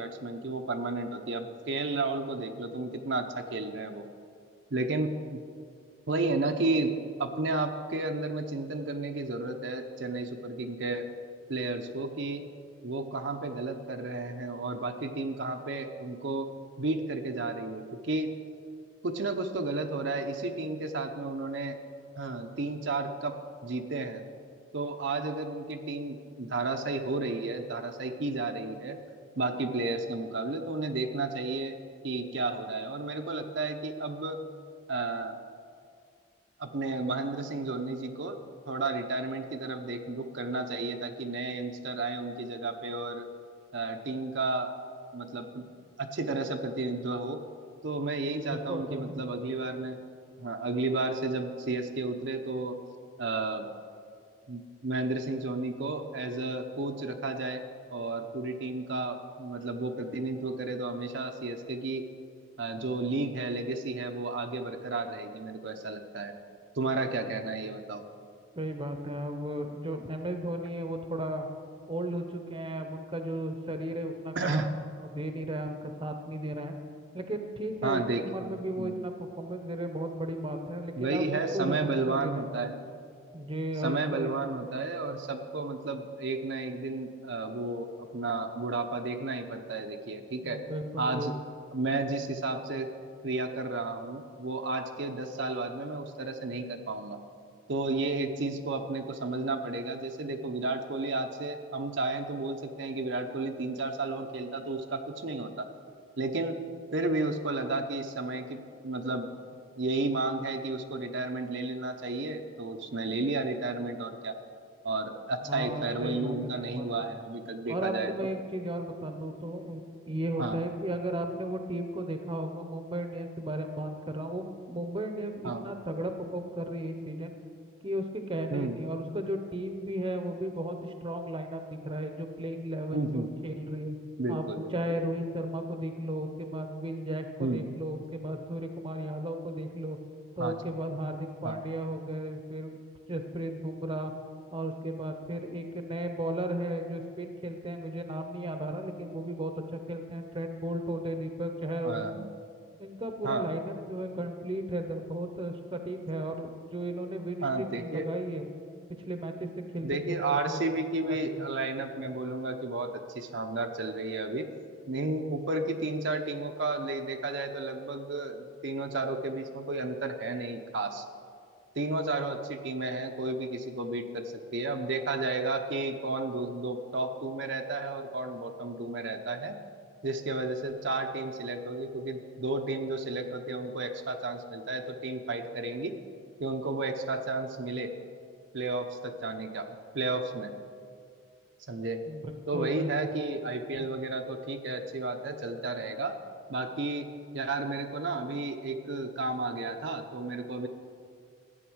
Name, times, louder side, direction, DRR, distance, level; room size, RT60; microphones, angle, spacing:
voice 1, 0.0-4.1 4.7-5.1 6.1-11.1 11.5-12.5 12.8-18.3 19.0-21.8 22.2-23.4 23.6-24.2 24.7-29.0 29.4-31.8 32.0-34.4 34.9-35.4 36.6-38.4 38.7-43.3 43.7-44.7 45.1-45.6 46.0-47.4 47.8-50.0 50.4-52.8 53.2-53.6 54.5-57.6 57.9-62.1 62.6-66.3 66.8-68.0 74.4-74.7 77.8-79.0 81.0-82.8 83.8-90.6 91.0-91.3 91.7-92.9 93.2-97.2 97.7-105.7 106.2-106.6 106.9-109.3 109.8-114.4 114.8-118.1 120.4-120.6 125.4-125.7 128.5-128.8 132.9-133.3 134.2-134.8 137.4-137.6 140.4-140.6 141.4-141.6 151.8-152.3 153.2-153.5 157.4-158.1 159.8-164.5 164.9-171.0 171.8-179.6 180.0-185.9 186.4-188.0 188.5-190.5 191.7-192.0 192.5-196.2 196.5-200.7, right 2 dB, 65° right, 5 dB, 0.8 m, -32 dB
voice 2, 48.5-49.2 68.6-71.5 71.9-74.7 75.0-76.7 77.1-82.5 83.3-84.3 90.4-91.3 115.5-116.9 117.7-127.3 127.8-133.9 134.3-140.0 140.4-142.8 143.1-144.1 144.5-152.1 152.8-158.5 159.1-159.5 159.7-160.6 161.1-161.5 192.1-192.9, right 1 dB, 25° right, 6 dB, 0.9 m, -35 dB
13.5 x 8.9 x 6.3 m, 2.2 s
head